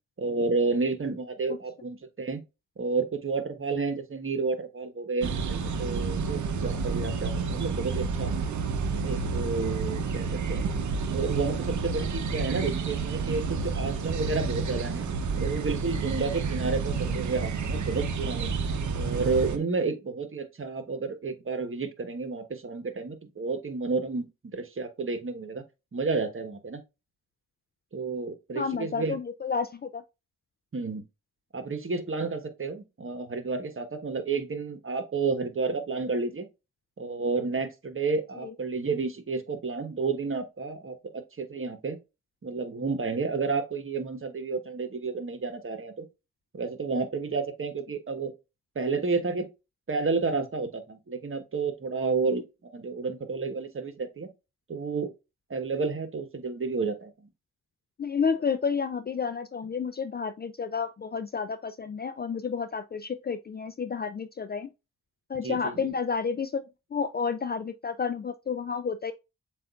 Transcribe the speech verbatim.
और नीलकंठ महादेव आप घूम सकते हैं। और कुछ वाटरफॉल हैं, जैसे नीर वाटरफॉल हो गए, तो वो वहाँ पर भी आप जा सकते हैं। मतलब बहुत अच्छा एक अ, कह सकते हैं। और वहाँ पे सबसे बड़ी चीज़ क्या है ना ऋषिकेश में, कि कुछ आश्रम वगैरह बहुत ज़्यादा हैं, और वो बिल्कुल गंगा के किनारे पर बसे हुए आश्रम हैं, बहुत पुराने। और उनमें एक बहुत ही अच्छा, आप अगर एक बार विजिट करेंगे वहाँ पे शाम के टाइम में, तो बहुत ही मनोरम दृश्य आपको देखने को मिलेगा। मज़ा आ जाता है वहाँ पे ना। तो हाँ, ऋषिकेश मज़ा भी तो बिल्कुल आ जाएगा। हम्म आप ऋषिकेश प्लान कर सकते हो अ, हरिद्वार के साथ साथ। मतलब एक दिन आप हरिद्वार का प्लान कर लीजिए, और नेक्स्ट डे आप जी। कर लीजिए ऋषिकेश को प्लान। दो दिन आपका आप अच्छे से यहाँ पे मतलब घूम पाएंगे। अगर आप ये मनसा देवी और चंडी देवी अगर नहीं जाना चाह रहे हैं तो वैसे तो वहाँ पर भी जा सकते हैं, क्योंकि अब पहले तो ये था कि पैदल का रास्ता होता था, लेकिन अब तो थोड़ा वो अ, जो उड़न खटोले वाली सर्विस रहती है, तो वो अवेलेबल है, तो उससे जल्दी भी हो जाता है काम। नहीं, मैं बिल्कुल यहाँ भी जाना चाहूंगी। मुझे धार्मिक जगह बहुत ज्यादा पसंद है और मुझे बहुत आकर्षित करती हैं ऐसी धार्मिक जगहें। और जी जहाँ जी पे जी। नज़ारे भी सुंदर हो और धार्मिकता का अनुभव तो वहाँ होता ही।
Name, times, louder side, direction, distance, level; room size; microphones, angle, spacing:
voice 1, 0.2-2.4 2.8-8.3 9.0-10.7 11.1-15.1 15.4-18.5 18.9-25.6 25.9-26.8 27.9-29.2 30.7-31.0 31.5-36.5 37.0-40.9 41.4-42.0 42.4-46.1 46.5-48.3 48.7-49.5 49.9-54.3 54.7-55.1 55.5-57.1 65.4-65.8, right 4 dB, 40° right, 1.2 m, -31 dB
sound 1, 5.2-19.6, right 4 dB, 60° right, 0.8 m, -30 dB
voice 2, 28.6-30.0 38.4-38.5 58.0-64.7 65.3-66.6 66.9-69.1, left 5 dB, 30° left, 0.4 m, -30 dB
7.5 x 2.6 x 2.3 m
supercardioid pair, 40°, 33 cm